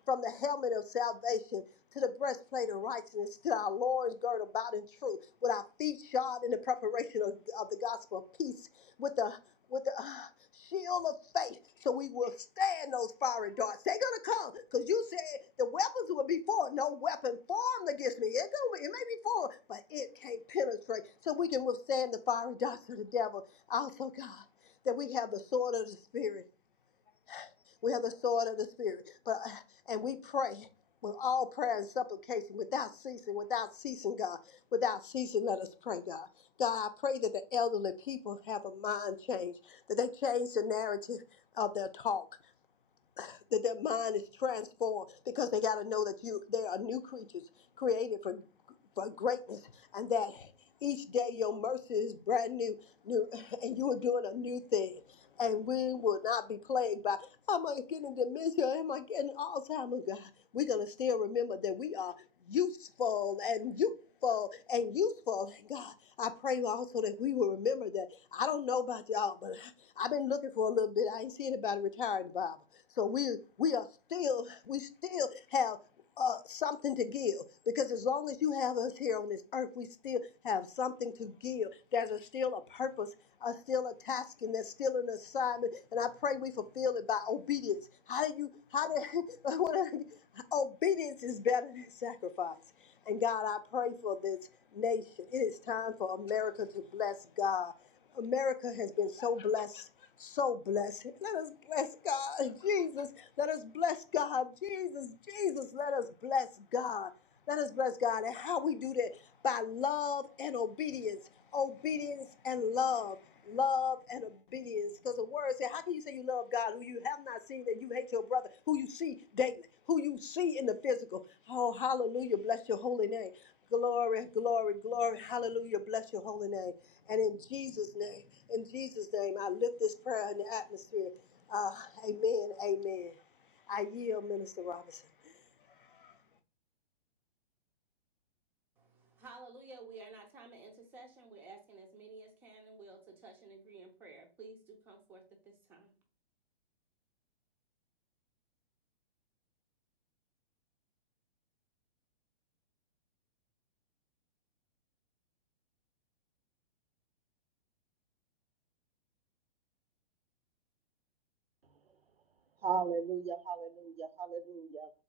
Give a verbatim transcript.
from the helmet of salvation to the breastplate of righteousness, to our loins girded about in truth, with our feet shod in the preparation of, of the gospel of peace, with the with the uh, shield of faith, so we will stand those fiery darts. They're gonna come, because you said the weapons will be formed. No weapon formed against me. It gonna be, it may be formed, but it can't penetrate. So we can withstand the fiery darts of the devil. Also, God, that we have the sword of the Spirit. We have the sword of the Spirit, but uh, and we pray with all prayer and supplication, without ceasing, without ceasing, God, without ceasing, let us pray, God. God, I pray that the elderly people have a mind change, that they change the narrative of their talk, that their mind is transformed, because they got to know that you, they are new creatures created for, for greatness, and that each day your mercy is brand new, new, and you are doing a new thing. And we will not be plagued by, am I getting dementia? Am I getting Alzheimer's? God, we're going to still remember that we are useful and youthful and useful. God, I pray also that we will remember that. I don't know about y'all, but I've been looking for a little bit. I ain't seen about a retired Bible. So we we are still, we still have Uh, something to give, because as long as you have us here on this earth, we still have something to give. There's a, still a purpose, a, still a task, and there's still an assignment, and I pray we fulfill it by obedience. How do you, how do, what are, obedience is better than sacrifice. And God, I pray for this nation. It is time for America to bless God. America has been so blessed. So blessed. Let us bless God. Jesus, let us bless God. Jesus, Jesus, let us bless God. Let us bless God. And how we do that? By love and obedience. Obedience and love. Love and obedience. Because the word said, how can you say you love God who you have not seen, that you hate your brother, who you see daily, who you see in the physical? Oh, hallelujah. Bless your holy name. Glory, glory, glory. Hallelujah. Bless your holy name. And in Jesus' name, in Jesus' name, I lift this prayer in the atmosphere. Uh, amen. Amen. I yield, Minister Robinson. Hallelujah. We are in our time of intercession. We're asking as many as can and will to touch and agree in prayer. Please do come forth at this time. Hallelujah, hallelujah, hallelujah.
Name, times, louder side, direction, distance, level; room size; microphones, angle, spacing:
voice 1, 0.1-1.6 1.9-8.7 9.0-9.4 9.7-23.4 23.7-24.4 24.8-26.4 27.3-27.5 27.8-29.6 29.9-30.7 31.0-34.4 34.7-36.3 36.6-41.2 41.5-42.3 43.2-47.4 47.8-48.4 49.0-49.6 49.9-50.5 50.8-52.7 53.0-55.0 55.4-62.1 62.4-63.9 64.2-68.1 68.3-69.7 70.0-72.6 73.0-75.8 76.2-77.4 77.7-83.1 83.4-90.0 90.3-92.6 93.1-94.4 94.7-97.7 98.1-99.9 100.2-107.1 107.5-111.2 111.5-118.4 118.7-121.2 121.5-123.3 123.7-126.7 127.1-128.2 128.5-131.1 131.5-133.1 133.7-135.0 136.0-136.1, left 6 dB, 55° left, 0.6 m, -34 dB
voice 2, 138.8-145.9, right 3 dB, 5° right, 0.4 m, -53 dB
voice 3, 162.6-164.9, right 6 dB, 70° right, 0.6 m, -36 dB
3.9 x 2.7 x 4.7 m
figure-of-eight pair, 120°, 31 cm